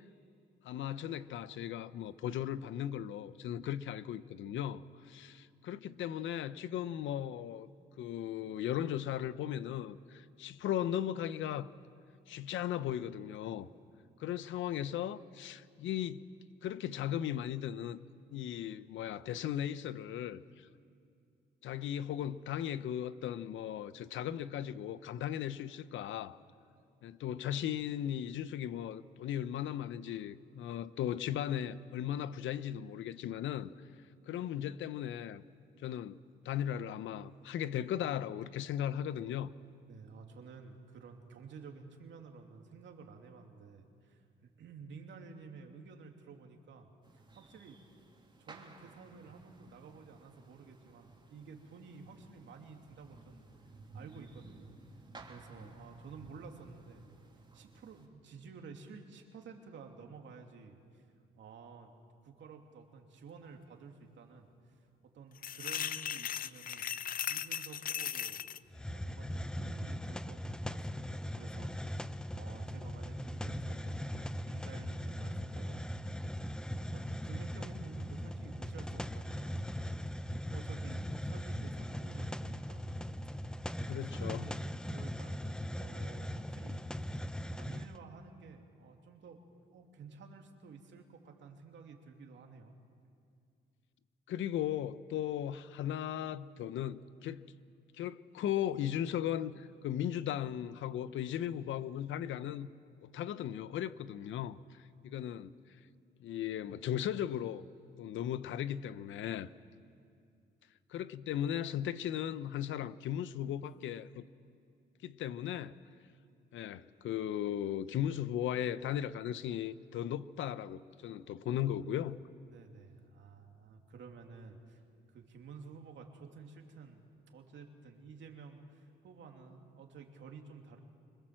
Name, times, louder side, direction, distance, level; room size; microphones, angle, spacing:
voice 1, 0.6-7.7 8.0-11.7 12.3-13.7 14.2-16.2 16.6-18.0 18.3-20.7 21.6-26.4 27.0-33.7 34.3-35.4 35.8-36.2 36.4-39.5 55.6-55.7 83.9-84.5 94.3-97.4 97.9-102.7 103.0-105.5 106.2-107.6 108.0-109.5 110.9-114.3 115.0-115.7 116.5-122.2, left 10 dB, 75° left, 0.8 m, -37 dB
voice 2, 39.9-47.8 48.4-54.8 55.2-57.1 57.5-61.0 61.4-61.9 62.2-66.9 67.3-70.4 70.7-75.9 76.8-82.9 84.0-87.1 87.5-92.8 122.5-124.8 125.1-130.8, right 5 dB, 70° right, 2.9 m, -52 dB
sound 1, 47.0-58.1, right 3 dB, 25° right, 3.2 m, -56 dB
sound 2, 65.4-68.6, left 9 dB, 45° left, 0.5 m, -37 dB
Hiss, 68.7-88.0, equal, 5° left, 0.6 m, -39 dB
25.5 x 21.0 x 7.7 m
cardioid pair, 90°, 20 cm